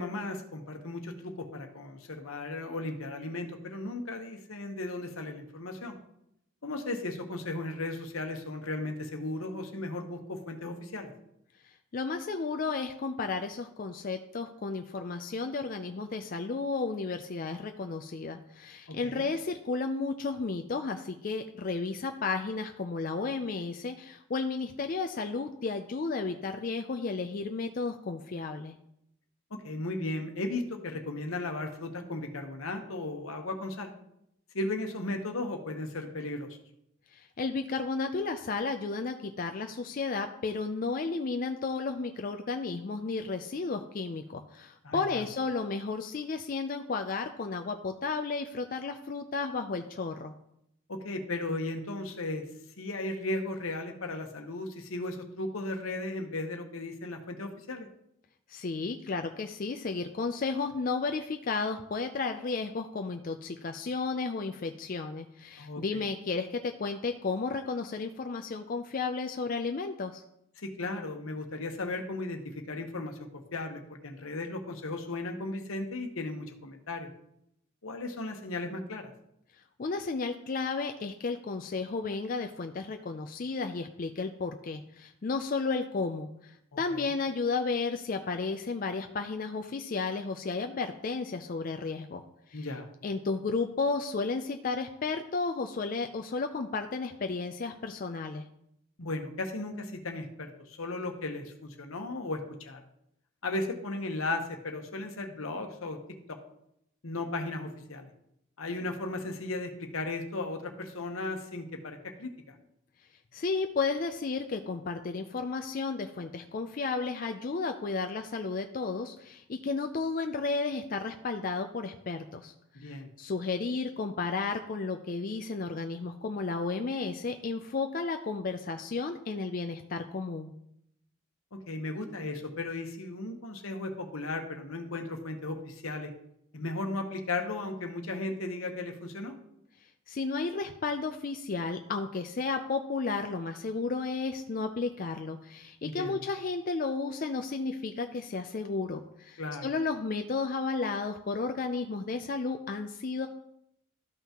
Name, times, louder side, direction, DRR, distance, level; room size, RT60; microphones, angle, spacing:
voice 1, 0.0-6.0 6.6-11.1 19.0-19.2 29.6-33.9 34.5-36.5 44.8-45.2 50.9-52.4 52.8-57.9 65.6-66.0 70.6-77.1 77.8-79.1 86.9-87.0 92.5-92.9 99.0-102.8 103.4-106.0 106.3-106.4 107.0-108.1 108.6-112.5 122.7-123.1 131.5-136.1 136.5-139.4 145.8-146.2 149.4-149.7, left 2 dB, 80° left, 5 dB, 1.0 m, -36 dB
voice 2, 11.9-28.7 37.1-50.3 58.5-70.2 79.8-92.2 92.5-92.7 93.0-98.5 113.3-122.5 122.8-130.5 140.1-153.3, left 4 dB, 40° left, 6 dB, 0.4 m, -33 dB
13.0 x 5.7 x 3.0 m, 0.78 s
head